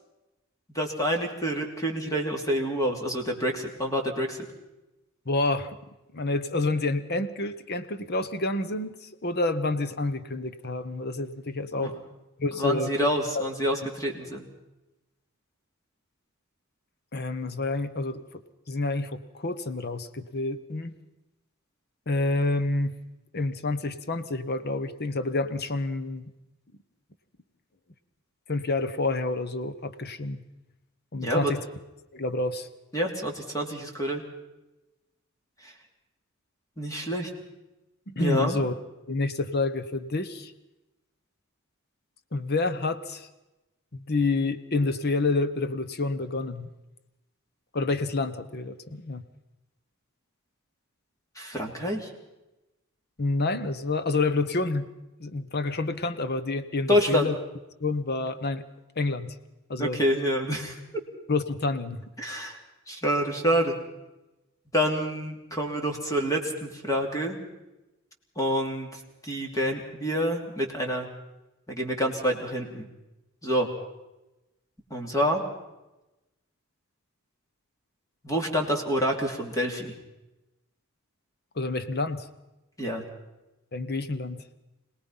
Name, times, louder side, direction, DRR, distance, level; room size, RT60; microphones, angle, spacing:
voice 1, 0.7-4.4 11.7-11.9 12.6-14.5 31.2-31.5 32.9-34.2 36.8-37.3 38.2-38.6 51.4-52.1 56.9-57.3 59.8-60.7 62.2-62.6 62.9-63.8 64.7-67.4 68.4-68.9 69.2-71.1 71.7-72.8 73.4-73.7 74.9-75.4 78.2-79.9 82.8-83.0, equal, 15° left, 2 dB, 2.8 m, -27 dB
voice 2, 5.3-5.7 6.1-11.9 12.4-13.1 13.3-13.5 17.1-18.2 18.7-20.9 22.1-22.9 23.3-26.3 28.5-30.4 31.1-31.6 32.1-32.7 38.1-38.7 39.1-40.5 42.3-43.3 44.1-46.7 47.7-49.2 53.2-54.9 55.2-57.4 57.8-58.6 59.0-59.3 59.7-60.0 61.3-62.0 81.6-82.3 83.7-84.4, left 2 dB, 50° left, 12 dB, 1.1 m, -28 dB
26.0 x 18.5 x 5.7 m, 0.99 s
head